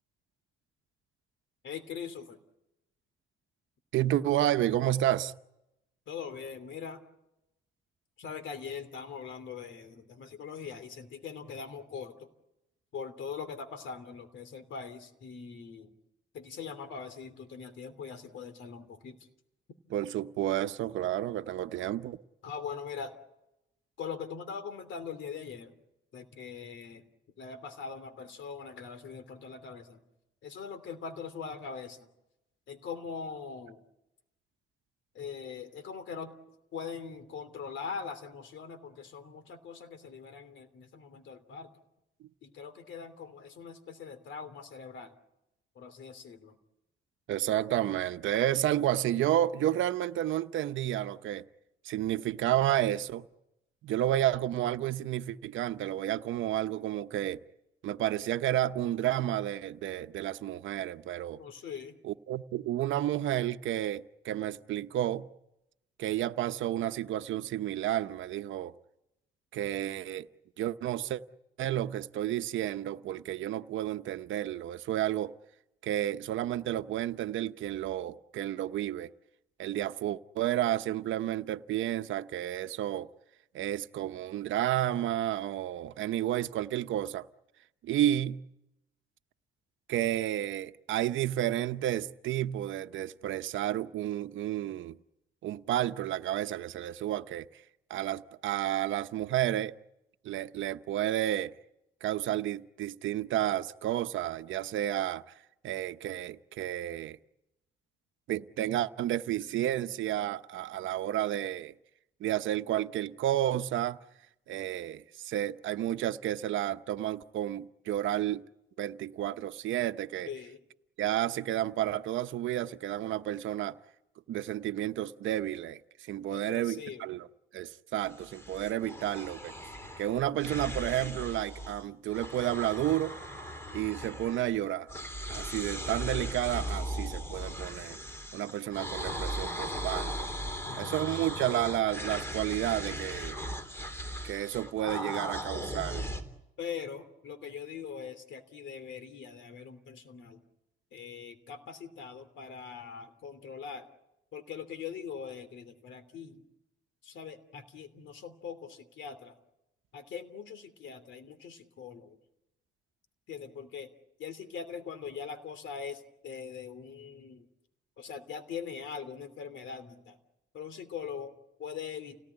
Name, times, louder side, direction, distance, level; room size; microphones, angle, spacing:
voice 1, 1.6-2.4 6.1-7.0 8.2-12.3 12.9-15.9 16.3-19.2 22.4-23.1 24.0-25.7 26.1-27.1 27.4-30.0 30.4-32.1 32.7-33.8 35.1-36.3 36.7-41.7 42.4-45.2 45.7-46.6 61.4-62.0 120.3-120.6 126.3-127.1 140.6-140.9 146.6-150.4 150.9-153.9 154.3-156.4 157.0-159.3 159.9-162.2 163.3-163.9 164.2-167.5 168.0-170.2 170.5-172.2, left 6 dB, 70° left, 3.1 m, -42 dB
voice 2, 3.9-5.3 19.9-22.2 47.3-51.4 51.8-53.3 53.8-57.4 57.8-61.4 62.0-65.3 66.0-68.7 69.5-70.3 70.6-71.2 71.6-75.3 75.8-79.1 79.6-83.1 83.5-87.3 87.8-88.4 89.9-95.0 95.4-97.6 97.9-99.8 100.2-101.5 102.0-105.2 105.6-107.2 108.3-111.7 112.2-114.0 114.5-118.4 118.8-120.3 121.0-123.7 124.3-127.3 127.5-129.5 130.0-133.1 133.7-134.9 135.3-138.0 138.3-140.3 140.8-143.4 144.2-146.1, right 12 dB, 80° right, 0.9 m, -31 dB
sound 1, 128.0-131.8 132.1-134.6 134.9-146.2, equal, 10° left, 3.4 m, -38 dB
29.5 x 18.5 x 9.9 m
cardioid pair, 90°, 20 cm